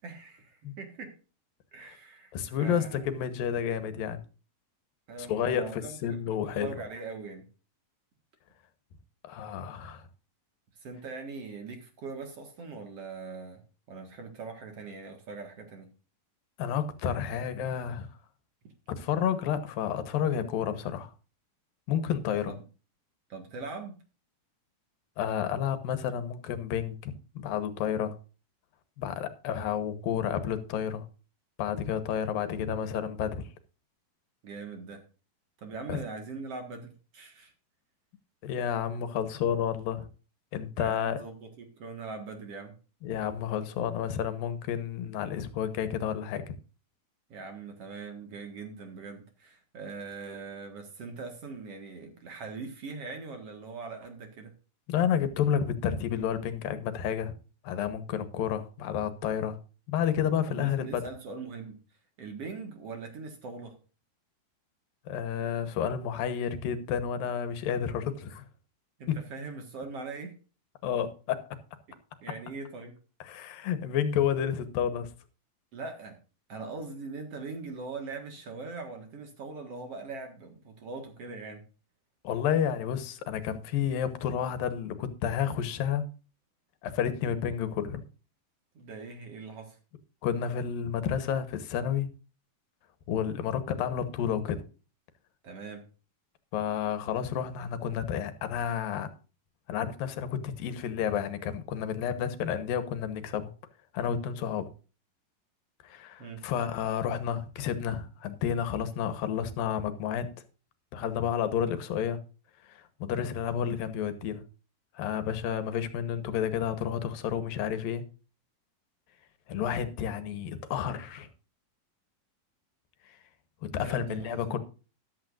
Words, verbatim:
بس ف بيقولوا يا اسطى كلمة جاي ده جامد يعني. انا بقول صغير في هو كان السن كنت بتفرج وحلو. عليه قوي يعني. آه. بس انت يعني ليك في الكوره بس اصلا، ولا ولا بتحب تتابع حاجه تانية يعني، او تتفرج على حاجه تانية؟ أنا أكتر حاجة أتفرج، لأ فأتفرج هي كورة بصراحة. ممكن طايرة. طب طب تلعب؟ آه ألعب مثلا ممكن بينج، بعده طايرة، بعد أو كورة قبل الطايرة، بعد كده طايرة، بعد كده مثلا بدل. جامد ده. طب يا عم بس عايزين نلعب بدل. يا عم خلصان والله. انت. عايزين نظبط يوم كمان نلعب بدل يا عم. يا عم خلصانة مثلا ممكن على الأسبوع الجاي كده ولا حاجة. يا عم تمام، جاي جدا بجد. آه بس انت اصلا يعني حريف فيها يعني، ولا اللي هو على قدك كده؟ لا أنا جبتهم لك بالترتيب، اللي هو البنك أجمد حاجة، بعدها ممكن الكورة، بعدها الطايرة، بعد كده بقى في طب الآخر لازم البدل. نسأل سؤال مهم، البنج ولا تنس طاولة؟ آه سؤال محير جدا وأنا مش قادر أرد. انت فاهم السؤال معناه ايه؟ اه. يعني ايه طيب؟ بنك هو تنس الطاولة أصلا. لا انا قصدي ان انت بنج اللي هو لعب الشوارع، ولا تنس طاولة اللي هو بقى لعب بطولات وكده يعني. والله يعني بص، أنا كان في هي بطولة واحدة اللي كنت هخشها، قفلتني من البنج كله. ده ايه ايه اللي حصل؟ كنا في المدرسة في الثانوي، والإمارات كانت عاملة بطولة وكده. تمام. فخلاص رحنا، احنا كنا ت- يعني انا انا عارف نفسي، انا كنت تقيل في اللعبه يعني، كان كنا بنلعب ناس من الانديه وكنا بنكسبهم، انا واتنين صحابي. مم. فروحنا كسبنا، عدينا، خلصنا خلصنا مجموعات، دخلنا بقى على الادوار الاقصائيه. مدرس الالعاب هو اللي كان بيودينا. آه باشا مفيش منه، انتوا كده كده هتروحوا تخسروا ومش عارف ايه. الواحد يعني اتقهر واتقفل من ايه اللي اللعبه حصل؟ كله.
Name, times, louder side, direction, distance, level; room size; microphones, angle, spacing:
voice 1, 0.0-1.2 1.7-2.3 2.6-3.1 5.1-7.4 10.8-13.6 13.9-15.9 22.5-22.6 23.3-23.9 34.4-35.0 35.6-37.5 40.8-42.8 47.3-54.5 60.5-61.8 62.2-63.8 69.0-70.4 71.9-73.0 75.7-76.2 76.5-81.6 88.8-89.8 95.4-95.8 106.2-106.5 123.8-124.6, right 4 dB, 50° right, 2.3 m, -41 dB
voice 2, 2.3-4.2 5.3-6.7 9.2-10.1 16.6-18.1 18.9-21.1 21.9-22.5 25.2-28.2 29.0-31.0 31.6-33.4 35.9-36.0 38.4-40.0 40.5-41.2 43.0-46.5 54.9-57.3 57.6-59.6 59.9-61.1 65.1-68.5 69.1-69.2 70.8-71.5 73.2-75.1 82.2-86.1 86.8-88.0 90.2-92.1 93.1-94.6 96.5-99.1 99.7-103.5 103.9-104.7 105.8-110.3 110.9-112.2 112.7-114.4 115.0-118.0 119.5-121.3 123.1-123.2 123.6-124.6, left 8 dB, 85° left, 2.8 m, -30 dB
14.0 x 11.5 x 2.5 m
omnidirectional pair, 4.1 m